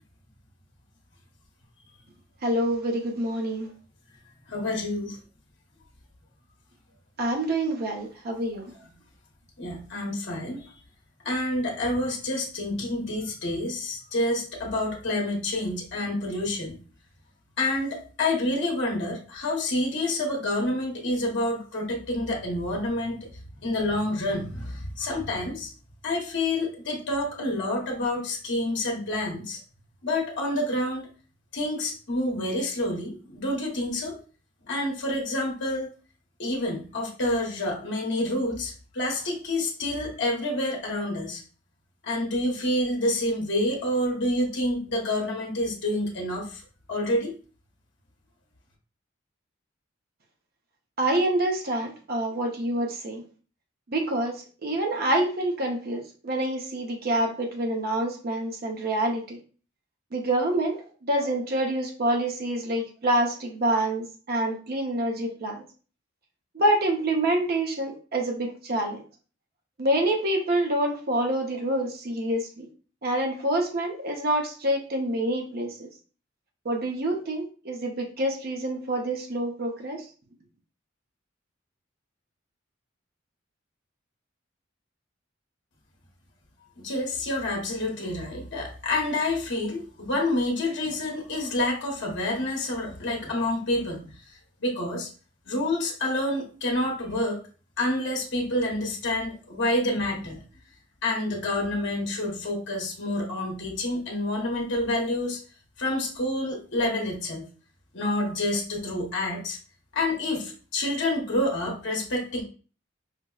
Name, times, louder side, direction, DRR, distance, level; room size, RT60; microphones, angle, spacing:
voice 1, 2.4-3.7 7.2-8.7 51.0-53.2 53.9-59.4 60.1-65.6 66.5-69.0 69.8-72.7 73.0-75.9 76.6-80.1, right 1 dB, 50° right, 1 dB, 0.7 m, -27 dB
voice 2, 4.5-5.2 9.6-10.7 11.2-16.8 17.6-23.3 23.6-25.7 26.0-29.6 30.0-31.0 31.5-34.1 34.7-35.9 36.4-41.4 42.0-46.6 46.9-47.3 86.8-94.0 94.3-95.1 95.5-97.4 97.8-100.4 101.0-105.4 105.8-107.4 107.9-109.6 109.9-112.4, left 1 dB, 65° left, -1 dB, 0.9 m, -28 dB
5.0 x 2.0 x 2.3 m, 0.38 s
head